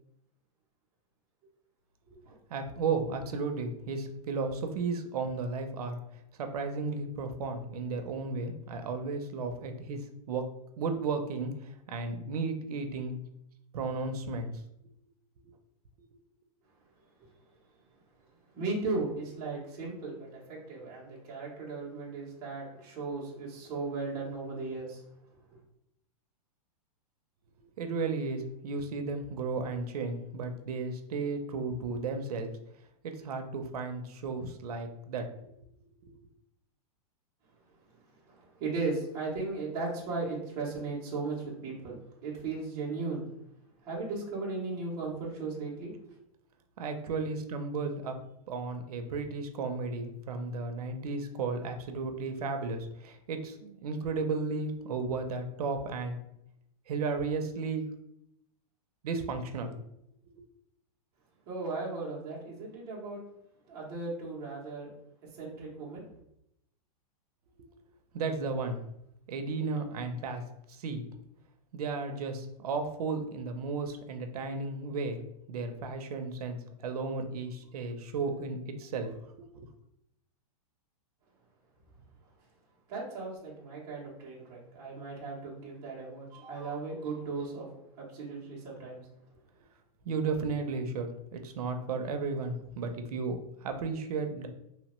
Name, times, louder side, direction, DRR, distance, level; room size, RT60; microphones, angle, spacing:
voice 1, 2.5-6.0 6.4-10.0 10.3-10.4 10.8-13.2 13.7-14.5 27.8-32.5 33.0-35.3 36.0-36.1 46.8-48.2 48.5-56.2 56.9-57.9 59.0-59.8 68.1-68.8 69.3-70.4 70.7-71.1 71.7-75.2 75.5-76.6 76.8-79.1 90.0-94.5, right 4 dB, 75° right, 6 dB, 0.5 m, -34 dB
voice 2, 18.5-25.0 38.3-43.3 43.8-45.9 61.5-63.2 63.7-64.9 65.3-66.0 82.9-87.7 88.0-89.1, right 3 dB, 15° right, -5 dB, 0.5 m, -36 dB
2.9 x 2.0 x 2.9 m, 0.79 s
supercardioid pair, 180°, 20 cm